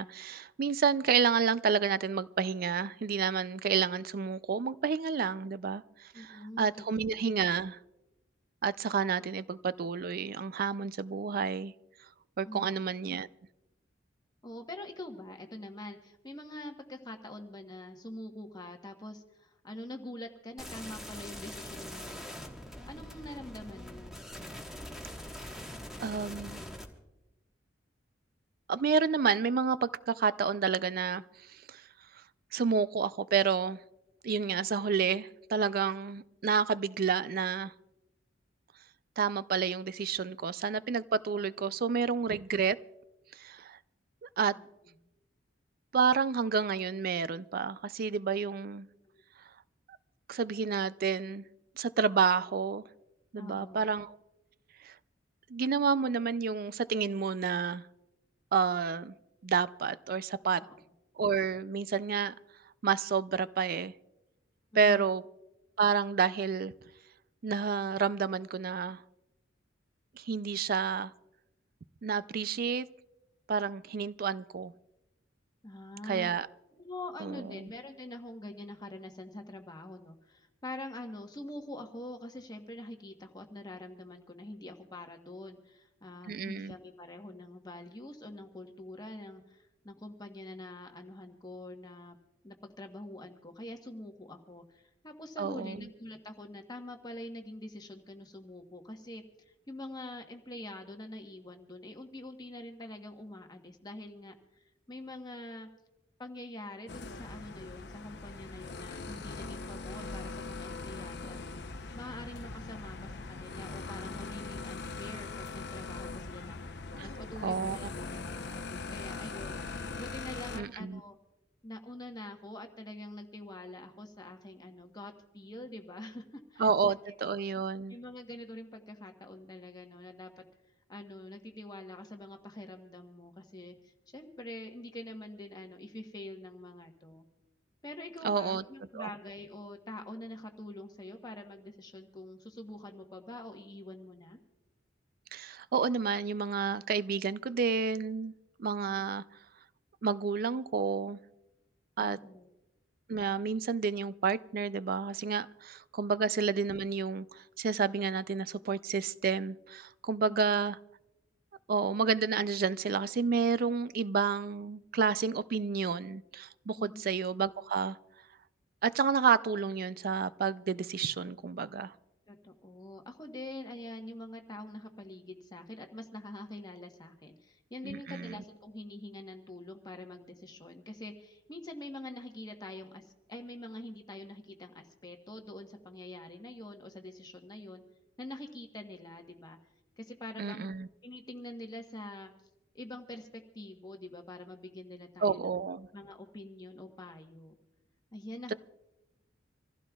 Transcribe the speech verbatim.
Minsan kailangan lang talaga natin magpahinga, hindi naman kailangan sumuko, magpahinga lang, 'di ba? Mm, At totoo. huminga-hinga at saka natin ipagpatuloy ang hamon sa buhay or kung ano Mm. man 'yan. Oo, pero ikaw ba, eto naman, may mga pagkakataon ba na sumuko ka tapos ano, nagulat ka na tama pala yung desisyon mo? Anong naramdaman mo? Um Ah, meron naman, may mga pagkakataon talaga na sumuko ako pero yun nga sa huli talagang nakakabigla na tama pala yung desisyon ko, sana pinagpatuloy ko. So merong regret at parang hanggang ngayon meron pa. Kasi 'di ba yung sabihin natin sa trabaho, 'di ba Oo. parang ginawa mo naman yung sa tingin mo na, ah, dapat or sapat or minsan nga mas sobra pa, eh. Mm. Pero parang dahil naramdaman ko na hindi siya na-appreciate, parang hinintuan ko. Ah, Kaya pero ano din, oo. meron din akong ganyan na karanasan sa trabaho 'no. Parang ano, sumuko ako kasi siyempre nakikita ko at nararamdaman ko na hindi ako para dun. Um, hindi Mm. kami pareho ng values o ng kultura ng ng kumpanya na naanuhan ko, na napagtrabahuan ko kaya sumuko ako. Tapos sa huli Oo. nagulat ako na tama pala yung naging desisyon ko na sumuko kasi yung mga empleyado na naiwan dun, eh, unti-unti na rin talagang umaalis dahil nga may mga pangyayari dun sa ano na yun, sa kumpanya na yun na hindi naging pabor para sa mga empleyado at maaaring makasama pa sa kanila o parang magiging unfair 'pag nagtrabaho pa sila ng nagpatuloy pa sila para Oh. makatapos. Kaya ayun, buti na lang at Mm. ano, nauna na ako at talagang nagtiwala ako sa aking ano, gut feel, 'di ba? Oo, Kasi totoo yun. may mga ganito ring pagkakataon talaga 'no, na dapat ano, nagtitiwala ka sa mga pakiramdam mo kasi siyempre hindi ka naman din ano, ife-fail ng mga 'to. Pero ikaw ba, Oo, may mga totoo. bagay o tao na nakatulong sa'yo para magdesisyon kung susubukan mo pa ba o iiwan mo na? Oo naman, yung mga kaibigan ko din, mga magulang ko at Oo. na minsan din yung partner, 'di ba? Kasi nga kumbaga sila din naman yung sinasabi nga natin na support system. Kumbaga oo, maganda na andiya-diyan sila kasi merong ibang klaseng opinyon bukod Mm. sa'yo bago ka at saka nakakatulong yun sa pagdedesisyon kumbaga. Totoo. Ako din, ayan, yung mga taong nakapaligid sa'kin at mas nakakakilala sa'kin. Yan din yung Mm. kadalasan kong hinihingan ng tulong para magdesisyon. Kasi minsan may mga nakikita tayong as ay may mga hindi tayo nakikitang aspeto doon sa pangyayari na yun o sa desisyon na yun na nakikita nila, 'di ba? Kasi para bang Mm. tinitingnan nila sa ibang perspektibo, 'di ba, para mabigyan nila tayo ng Oo. mga opinyon o payo. Ayan, nak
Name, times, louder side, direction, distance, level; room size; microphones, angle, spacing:
voice 1, 0.0-5.8 6.2-7.8 8.6-11.7 12.4-13.3 26.0-26.6 28.7-31.2 31.7-31.8 32.5-33.8 34.2-37.7 39.2-42.8 43.4-43.8 44.2-44.5 45.9-48.9 50.3-51.4 51.8-52.8 53.3-54.2 54.8-54.9 55.5-57.8 58.5-59.1 59.4-60.6 61.2-62.3 62.8-63.9 64.7-65.2 65.8-66.7 67.4-69.0 70.2-71.1 72.0-72.9 73.5-74.7 76.1-76.5 77.2-77.4 86.3-86.7 95.4-95.8 117.0-117.1 117.4-117.8 120.5-121.0 126.6-128.0 138.2-138.6 138.9-139.1 145.3-148.3 148.6-149.2 150.0-151.2 152.0-152.2 153.1-160.8 161.7-168.0 168.8-171.9 177.8-178.4 190.4-190.9 195.2-195.9, right 6 dB, 50° right, 0.4 m, -30 dB
voice 2, 6.1-6.7 7.1-7.3 12.4-12.9 14.4-24.2 41.3-42.2 44.5-44.7 49.1-49.2 53.4-53.9 60.6-60.8 64.7-65.0 75.6-76.3 76.7-92.2 92.4-99.2 99.7-105.7 106.2-121.2 121.6-126.7 127.9-130.3 130.9-137.2 137.8-144.4 152.0-152.5 160.3-160.4 166.8-167.0 172.3-187.8 188.2-189.6 190.0-190.7 191.0-192.3 192.7-195.5 195.9-197.6 198.1-198.5, left 1 dB, 20° left, 1.1 m, -45 dB
sound 1, 20.6-26.8, equal, 5° right, 1.4 m, -43 dB
sound 2, 106.9-120.6, left 3 dB, 60° left, 0.7 m, -41 dB
26.5 x 15.5 x 2.3 m
head